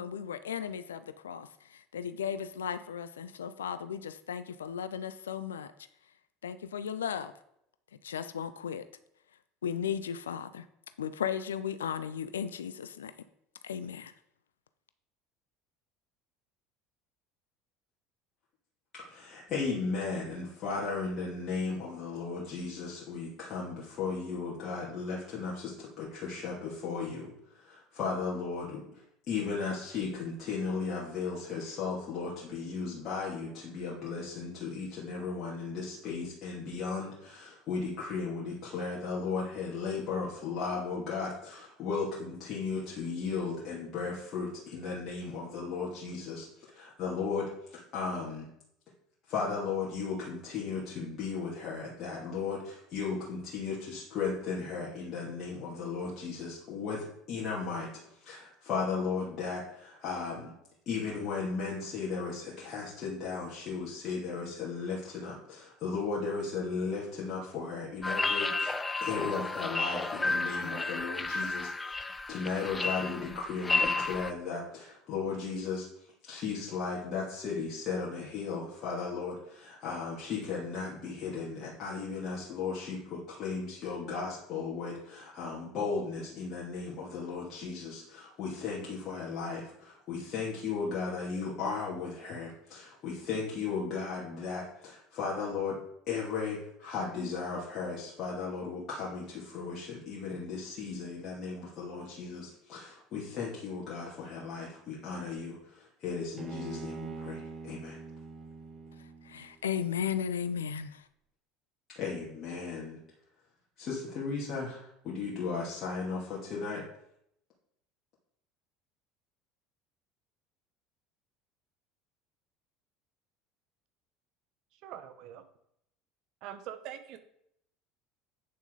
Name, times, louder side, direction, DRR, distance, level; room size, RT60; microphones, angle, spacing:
voice 1, 0.0-5.7 6.4-7.3 8.0-8.8 9.6-10.6 11.0-13.1 13.6-14.1 109.2-111.0, left 8 dB, 75° left, 13 dB, 0.4 m, -35 dB
voice 2, 18.9-48.5 49.3-60.5 60.9-95.8 96.1-108.0 111.9-113.0 113.8-116.8, left 5 dB, 45° left, -5 dB, 2.4 m, -36 dB
sound 1, 68.0-74.3, left 3 dB, 15° left, 0.6 m, -32 dB
Bowed string instrument, 106.4-109.7, right 4 dB, 30° right, 1.3 m, -43 dB
voice 3, 124.7-125.5 126.4-127.2, right 10 dB, 55° right, 10 dB, 1.0 m, -44 dB
8.6 x 6.9 x 3.9 m, 0.74 s
figure-of-eight pair, 65°, 0 cm